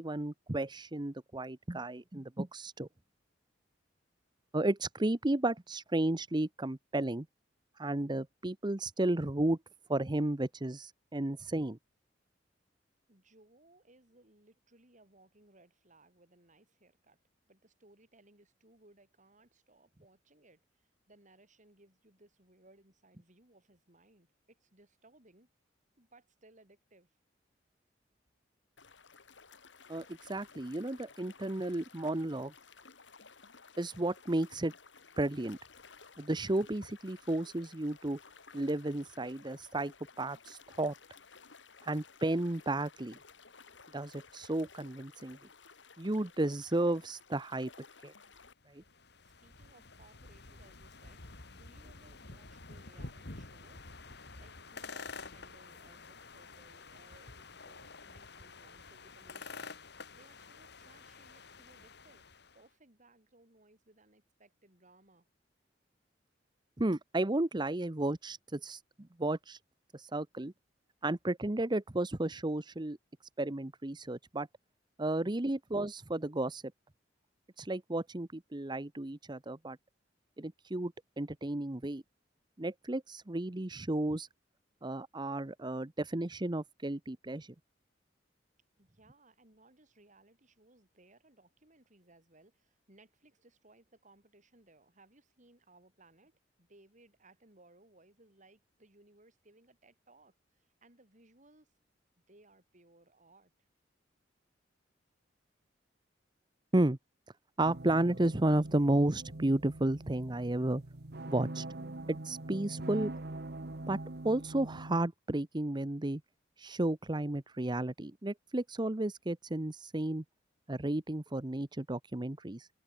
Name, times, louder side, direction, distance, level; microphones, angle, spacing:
voice 1, 0.0-2.9 4.5-7.3 7.8-9.6 9.9-11.8 29.9-32.5 33.8-34.7 35.2-35.6 36.2-38.2 38.5-40.9 41.8-43.2 43.9-45.4 46.0-47.7 48.0-48.1 48.7-48.8 66.8-68.8 69.2-69.6 69.9-70.5 71.0-73.0 73.4-74.5 75.0-76.6 77.6-79.8 80.4-82.0 82.6-84.3 84.8-87.5 106.7-107.0 107.6-110.8 111.3-111.7 112.1-113.1 113.9-114.0 114.2-116.2 116.6-120.2 120.7-122.7, right 1 dB, 25° right, 0.9 m, -33 dB
voice 2, 13.1-17.2 17.5-25.5 26.0-27.1 49.2-53.9 54.4-62.3 62.5-65.3 88.8-101.7 102.3-103.5, right 2 dB, 45° right, 7.5 m, -63 dB
sound 1, 28.8-48.5, left 5 dB, 80° left, 3.4 m, -57 dB
sound 2, 48.6-62.6, left 4 dB, 65° left, 2.8 m, -49 dB
St. Petersglocke., 107.6-115.0, right 2 dB, 60° right, 1.3 m, -43 dB
head